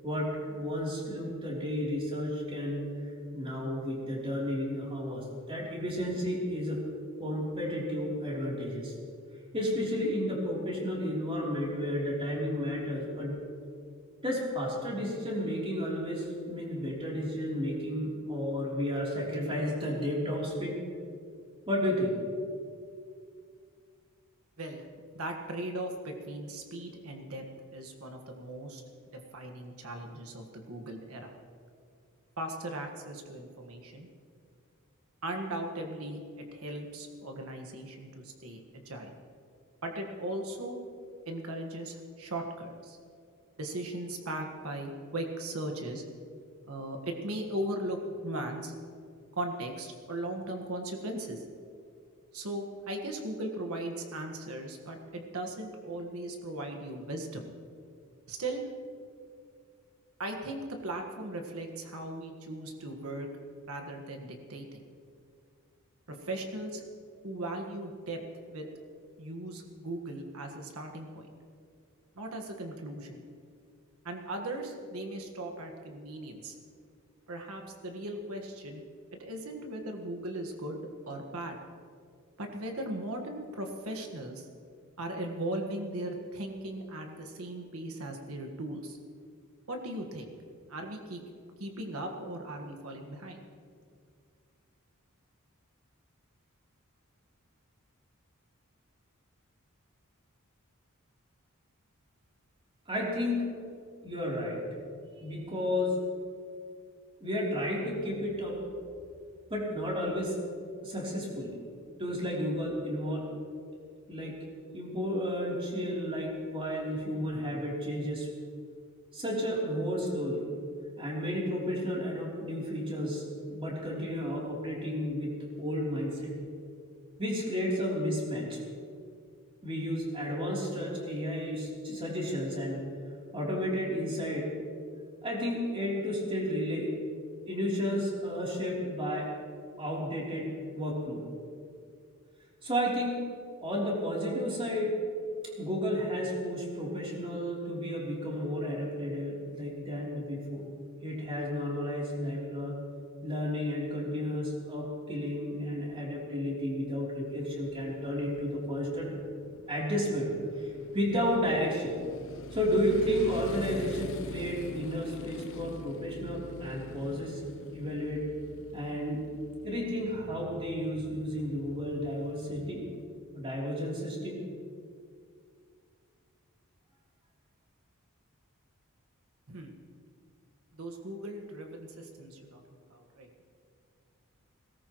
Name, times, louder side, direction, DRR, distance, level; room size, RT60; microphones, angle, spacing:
voice 1, 0.0-2.9 3.3-6.8 7.2-8.9 9.5-13.4 14.2-20.8 21.7-22.1 102.9-103.5 104.0-104.6 105.2-106.0 107.2-108.6 109.5-110.4 110.8-111.6 112.0-113.3 114.1-114.4 114.7-118.3 119.1-120.5 121.0-126.3 127.2-128.6 129.6-132.8 133.3-134.5 135.2-136.9 137.5-139.3 139.8-141.2 142.6-143.2 143.6-144.9 145.6-150.7 151.0-152.8 153.2-159.1 159.7-160.3 160.6-162.0 162.5-167.4 167.7-168.3 168.7-169.2 169.6-172.8 173.3-174.4, equal, 25° right, -4 dB, 3.4 m, -32 dB
voice 2, 25.1-28.8 29.1-31.3 32.4-34.1 35.2-39.1 39.8-40.8 41.2-43.0 43.6-46.0 46.7-48.0 48.2-48.7 49.4-51.4 52.3-57.5 58.3-58.7 60.2-63.3 63.7-64.7 66.1-66.8 67.2-68.2 68.5-68.7 69.2-71.3 72.1-73.2 74.0-76.5 77.3-78.8 79.2-81.6 82.4-84.5 85.0-89.0 89.7-90.3 90.7-91.2 91.6-93.4 179.5-179.7 180.7-183.3, right 1 dB, 75° right, 3 dB, 1.6 m, -38 dB
Motorcycle, 157.3-173.0, left 2 dB, 65° left, 0.8 m, -46 dB
21.0 x 18.5 x 3.1 m, 2.3 s
head